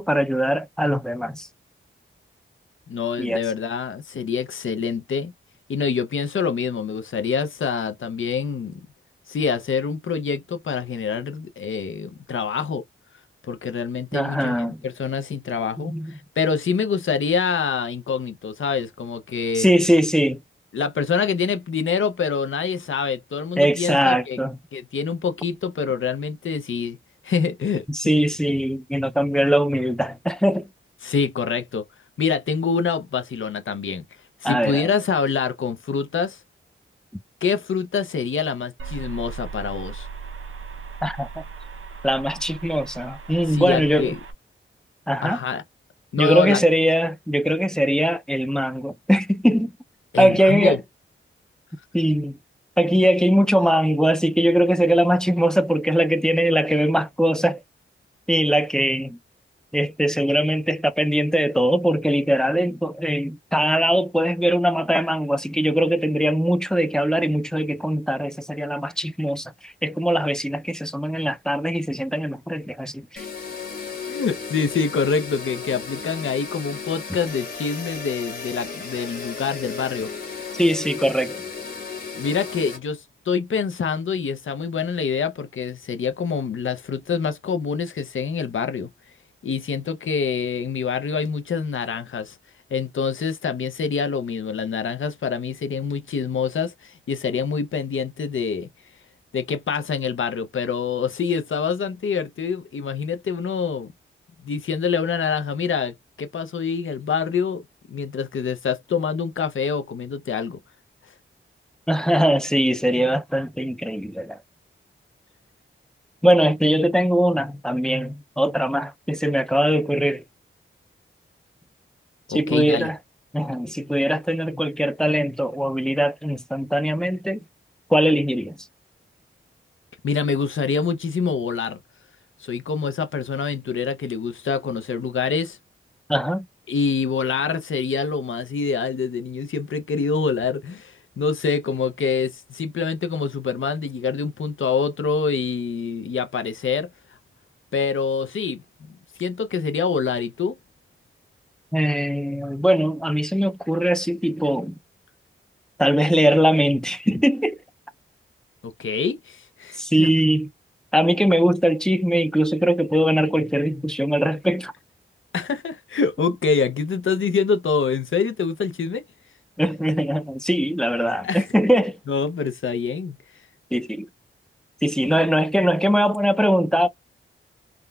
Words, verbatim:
para ayudar a los demás. No, de Y así. verdad sería excelente. Y no, yo pienso lo mismo, me gustaría sa- también, sí, hacer un proyecto para generar eh, trabajo, porque realmente hay muchas Ajá. personas sin trabajo, pero sí me gustaría incógnito, ¿sabes? Como que Sí, sí, sí, la persona que tiene dinero, pero nadie sabe, todo el mundo piensa que, exacto. que tiene un poquito, pero realmente sí. Sí, sí, y no cambiar la humildad. Sí, correcto. Mira, tengo una vacilona también. Si A ver, a ver. pudieras hablar con frutas, ¿qué fruta sería la más chismosa para vos? La más chismosa. Mm, Sí, Bueno, ya yo, que, ajá. ajá, no, Yo creo no, que la, sería, yo creo que sería el mango. el Aquí hay, mango. sí, aquí, aquí hay mucho mango, así que yo creo que sería la más chismosa porque es la que tiene, la que ve más cosas y la que este, seguramente está pendiente de todo, porque literal en, to- en cada lado puedes ver una mata de mango, así que yo creo que tendría mucho de qué hablar y mucho de qué contar. Esa sería la más chismosa. Es como las vecinas que se asoman en las tardes y se sientan en los frentes, así. Sí, sí, correcto, que, que aplican ahí como un podcast de chismes de, de la, del lugar, del barrio. Sí, sí, correcto. Mira que yo estoy pensando y está muy buena la idea porque sería como las frutas más comunes que estén en el barrio. Y siento que en mi barrio hay muchas naranjas. Entonces también sería lo mismo. Las naranjas para mí serían muy chismosas y estarían muy pendientes de, de qué pasa en el barrio. Pero sí, está bastante divertido. Imagínate uno diciéndole a una naranja, mira, ¿qué pasó ahí en el barrio mientras que te estás tomando un café o comiéndote algo? Sí, sería bastante increíble. la- Bueno, este, yo te tengo una también, otra más que se me acaba de ocurrir. Si Ok, dale. pudieras, si pudieras tener cualquier talento o habilidad instantáneamente, ¿cuál elegirías? Mira, me gustaría muchísimo volar. Soy como esa persona aventurera que le gusta conocer lugares Ajá. y volar sería lo más ideal. Desde niño siempre he querido volar. No sé, como que es simplemente como Superman de llegar de un punto a otro y, y aparecer. Pero sí, siento que sería volar. ¿Y tú? Eh, bueno, a mí se me ocurre así tipo, tal vez leer la mente. Ok. Sí, a mí que me gusta el chisme, incluso creo que puedo ganar cualquier discusión al respecto. Ok, aquí te estás diciendo todo. ¿En serio te gusta el chisme? Sí, la verdad. No, pero está bien. Sí, sí. Sí, sí, no, no es que, no es que me voy a poner a preguntar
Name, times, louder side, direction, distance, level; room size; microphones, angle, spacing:
voice 1, 0.0-1.5 3.2-3.4 14.1-14.8 15.8-16.1 19.5-20.4 23.6-24.6 27.9-30.7 34.4-34.9 41.0-41.4 42.0-44.1 45.1-45.4 46.2-49.7 50.2-50.8 51.9-52.4 52.8-57.6 58.3-59.2 59.7-73.3 80.6-81.4 111.9-114.4 116.2-120.2 122.3-123.0 123.3-127.4 127.9-128.6 136.1-136.4 151.7-154.8 155.8-157.6 159.8-160.5 160.9-164.7 169.6-172.0 173.7-174.1 174.8-176.9, equal, 5° left, 0.4 m, -21 dB
voice 2, 2.9-5.3 5.7-8.8 9.3-12.8 13.4-15.9 16.4-19.7 20.7-24.4 24.7-27.0 27.2-28.1 31.0-31.8 32.2-34.0 34.4-36.4 37.4-40.1 43.5-44.2 45.2-45.6 46.1-46.6 50.1-50.8 74.1-80.1 82.2-88.9 89.4-92.4 92.7-98.7 99.3-103.9 104.4-110.6 122.3-122.9 130.0-131.8 132.4-135.6 136.7-146.9 147.7-148.6 149.2-150.6 158.6-160.1 165.3-169.0 171.2-171.5 172.1-173.2, left 6 dB, 70° left, 0.5 m, -25 dB
sound 1, 38.8-44.3, right 5 dB, 75° right, 0.6 m, -37 dB
sound 2, 73.2-82.8, left 5 dB, 45° left, 1.5 m, -34 dB
3.6 x 2.2 x 2.2 m
wide cardioid pair, 95°, 21 cm